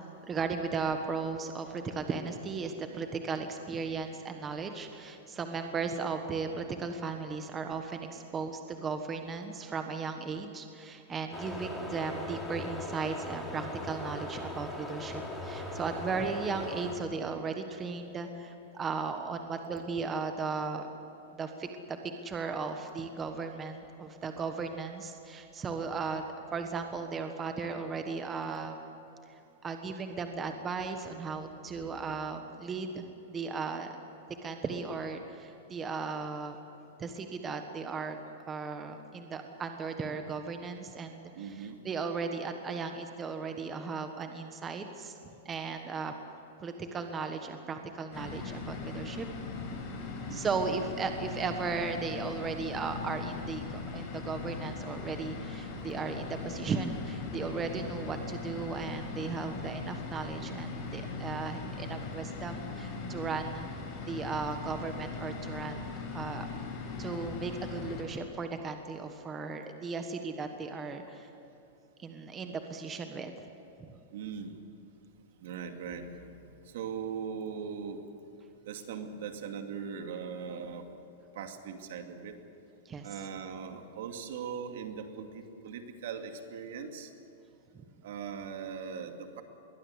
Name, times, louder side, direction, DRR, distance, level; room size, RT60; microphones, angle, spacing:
voice 1, 0.3-20.9 21.3-22.0 22.2-26.3 26.5-28.8 29.6-33.9 34.4-36.6 37.0-38.2 38.5-45.2 45.4-46.1 46.6-49.3 50.3-63.7 64.1-65.9 66.1-66.5 67.0-71.3 72.0-73.3 73.8-73.9 82.8-83.1 87.7-87.8, right 4 dB, 15° right, 6 dB, 1.4 m, -36 dB
sound 1, 11.3-16.9, left 1 dB, 5° left, 3.4 m, -39 dB
voice 2, 41.3-41.8 44.8-45.0 50.2-50.7 74.1-74.6 75.4-76.4 76.7-78.1 78.6-80.9 81.3-82.4 83.0-87.1 88.0-89.4, right 6 dB, 65° right, 5 dB, 2.4 m, -40 dB
sound 2, 48.1-68.0, left 4 dB, 35° left, 5.8 m, -39 dB
22.0 x 17.0 x 9.8 m, 2.8 s
supercardioid pair, 150°, 0 cm